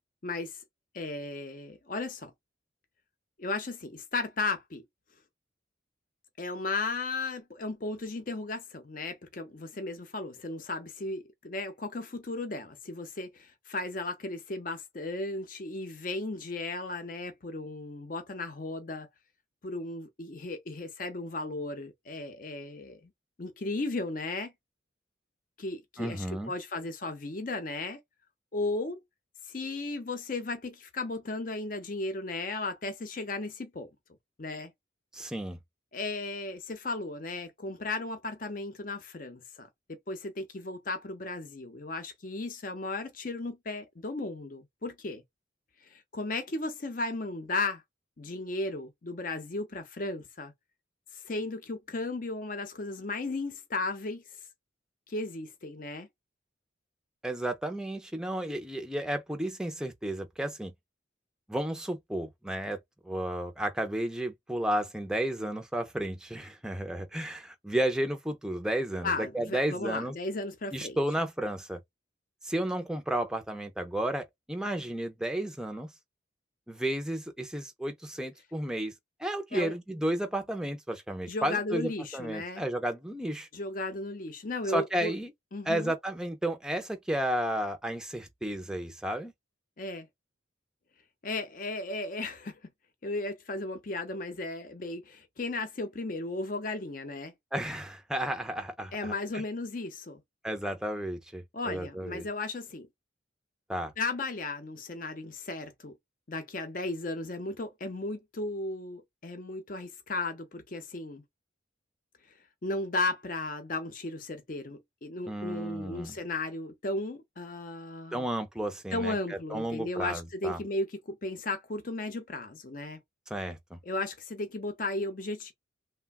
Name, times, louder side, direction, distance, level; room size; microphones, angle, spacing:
voice 1, 0.2-0.6 0.9-2.3 3.4-4.8 6.4-19.1 19.6-23.1 23.4-24.5 25.6-28.0 28.5-29.0 29.4-33.9 34.4-34.7 35.9-45.2 45.8-47.8 48.2-50.5 51.1-54.2 55.1-56.1 69.0-71.0 79.5-79.7 81.3-82.6 83.5-85.1 85.5-85.9 89.8-90.1 91.2-92.6 93.0-97.3 98.9-100.2 101.5-102.9 104.0-106.0 106.3-111.2 112.6-118.3 118.9-123.0 123.8-125.5, left 2 dB, 45° left, 0.7 m, -35 dB
voice 2, 26.0-26.5 35.1-35.6 57.2-60.7 61.5-62.8 63.0-70.1 70.7-71.8 72.4-75.9 76.7-78.9 79.2-83.5 84.7-85.3 85.7-89.3 97.5-99.4 100.4-102.3 103.7-103.9 115.3-116.2 118.1-120.6 123.3-123.8, right 1 dB, 5° right, 0.5 m, -33 dB
3.3 x 2.2 x 2.3 m
head